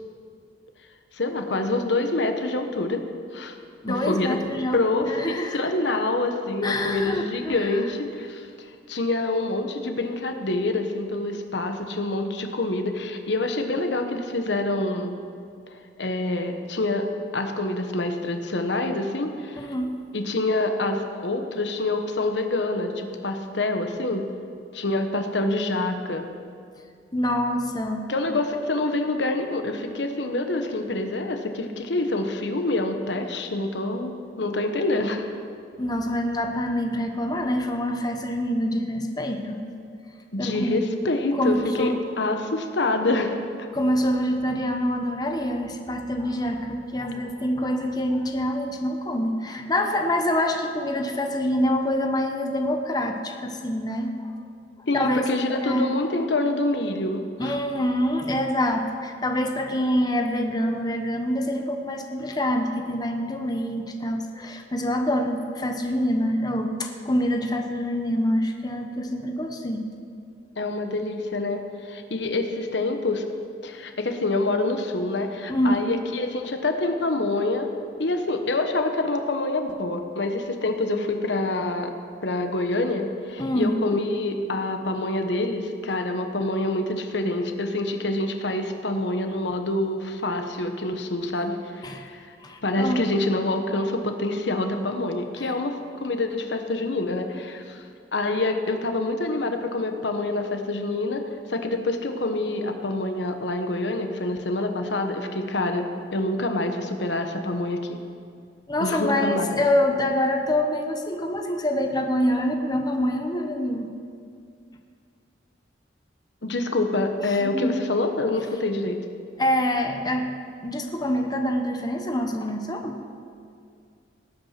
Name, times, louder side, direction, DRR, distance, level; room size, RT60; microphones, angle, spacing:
voice 1, 1.1-3.0 3.3-3.6 3.9-4.4 4.7-8.5 8.9-15.1 16.0-17.1 17.3-19.7 20.1-24.3 24.7-26.3 28.1-35.3 40.3-43.7 54.9-57.5 70.6-73.3 73.6-77.7 78.0-81.9 82.2-91.6 91.9-92.2 92.6-97.8 98.1-101.2 101.5-108.0 108.8-109.5 116.4-119.0, left 2 dB, 75° left, 5 dB, 1.1 m, -26 dB
voice 2, 3.8-5.7 6.6-7.7 19.6-19.9 27.1-28.1 35.8-39.6 40.4-40.8 41.4-42.0 43.0-43.1 43.7-54.3 54.9-55.3 55.6-55.9 57.4-69.8 75.5-75.9 83.4-83.7 91.8-92.0 92.4-93.0 95.4-95.5 108.7-113.9 117.4-117.8 119.4-120.3 120.6-123.0, left 1 dB, 20° left, 4 dB, 0.9 m, -26 dB
18.5 x 8.8 x 5.8 m, 2.2 s
head